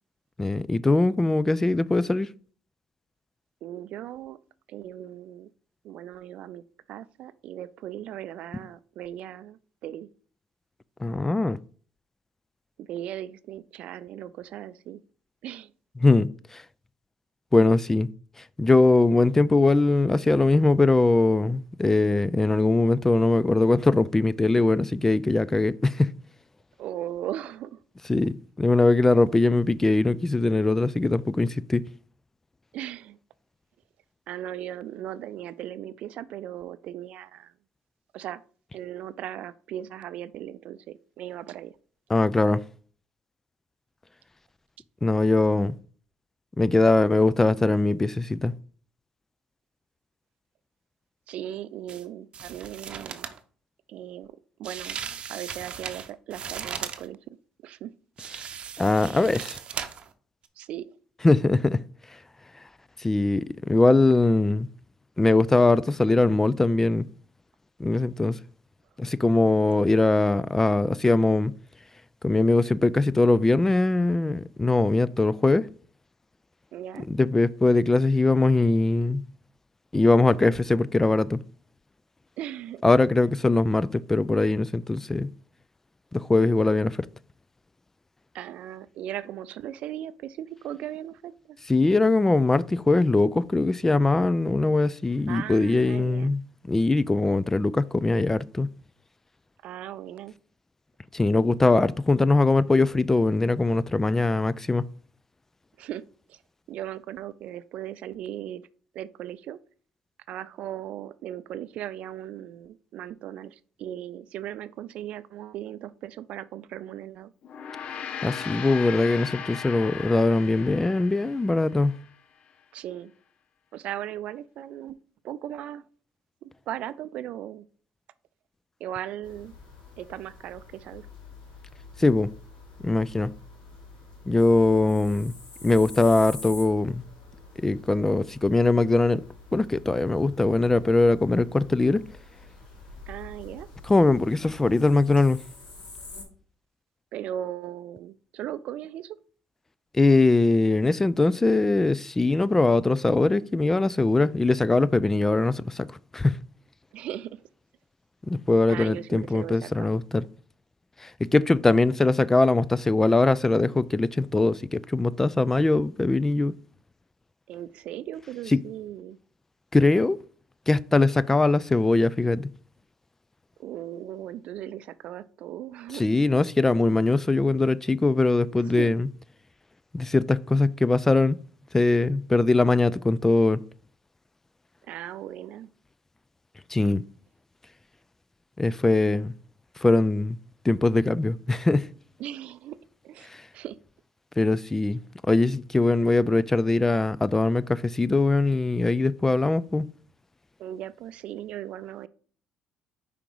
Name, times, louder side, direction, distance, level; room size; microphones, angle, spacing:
voice 1, 0.4-2.3 11.0-11.6 16.0-16.6 17.5-18.1 18.6-26.1 28.1-31.8 42.1-42.6 45.0-45.7 46.6-48.5 58.8-59.6 61.2-61.8 63.0-64.7 65.2-67.0 67.8-68.4 69.0-71.5 72.2-75.7 77.1-79.2 79.9-81.4 82.8-85.3 86.1-87.1 91.7-98.7 101.1-104.9 118.2-122.0 132.0-132.3 132.8-133.3 134.3-135.3 135.6-137.0 137.6-139.2 139.5-142.0 143.9-145.4 149.9-155.9 156.1-156.4 158.3-160.2 161.0-166.5 168.5-168.6 169.7-170.2 170.7-172.5 175.9-179.1 179.9-181.4 181.7-183.6 186.7-187.0 188.6-189.3 189.8-190.4 190.6-191.9 193.2-193.5 194.4-195.0 195.3-199.9, left 2 dB, 15° left, 0.4 m, -21 dB
voice 2, 3.6-4.4 4.7-5.5 5.8-6.6 6.9-10.1 12.8-15.0 15.4-15.7 26.8-27.8 32.7-33.2 34.3-37.5 38.1-38.4 38.7-41.7 51.3-53.3 53.9-55.0 55.3-57.2 57.6-57.9 60.6-60.8 76.7-77.1 82.4-82.8 88.3-91.6 95.3-96.3 99.6-100.4 105.8-106.0 106.3-106.4 106.7-108.7 108.9-109.6 110.3-117.3 122.7-123.1 123.7-124.9 125.2-125.8 126.4-127.6 128.8-129.5 130.0-131.1 143.1-143.7 147.1-149.2 156.9-157.4 158.7-159.9 167.5-169.2 173.6-176.0 178.6-178.9 184.8-185.7 192.2-192.8 193.0-193.8 200.6-202.1, right 11 dB, 70° right, 0.4 m, -37 dB
sound 1, 51.9-52.0 52.3-53.4 54.6-57.1 58.2-60.1 60.4-60.5, right 7 dB, 50° right, 0.8 m, -37 dB
Gong, 117.4-122.0, left 8 dB, 60° left, 0.7 m, -37 dB
sound 2, 129.2-146.2, left 3 dB, 80° left, 2.8 m, -46 dB
5.1 x 5.0 x 4.6 m
supercardioid pair, 75°, 2 cm